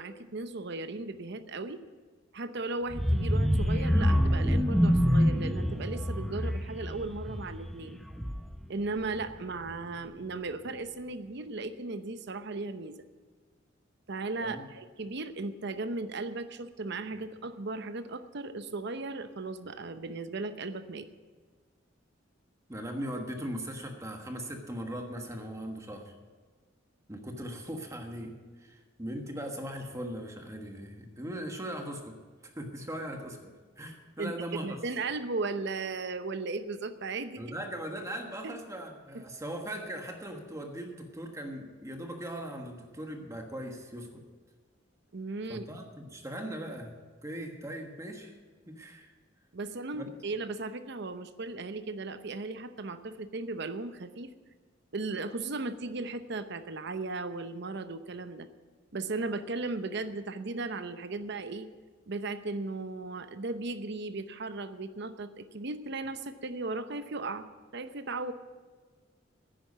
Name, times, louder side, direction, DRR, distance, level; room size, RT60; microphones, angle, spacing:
voice 1, 0.0-1.8 2.3-8.0 8.7-12.9 14.1-21.1 34.2-34.3 34.6-37.4 38.4-38.6 39.1-39.2 45.1-45.6 49.5-54.3 54.9-58.5 58.9-61.7 62.1-67.5 67.7-68.3, right 3 dB, 65° right, 10 dB, 0.8 m, -36 dB
sound 1, 2.9-8.7 9.1-9.3 9.6-9.7, equal, ahead, 0.6 m, -27 dB
voice 2, 22.7-26.1 27.1-32.2 32.4-33.4 33.8-34.8 37.4-44.2 45.5-46.9 47.2-48.3 48.7-49.1 49.9-50.1, equal, 15° right, 3 dB, 1.3 m, -39 dB
10.5 x 9.7 x 8.3 m, 1.5 s
head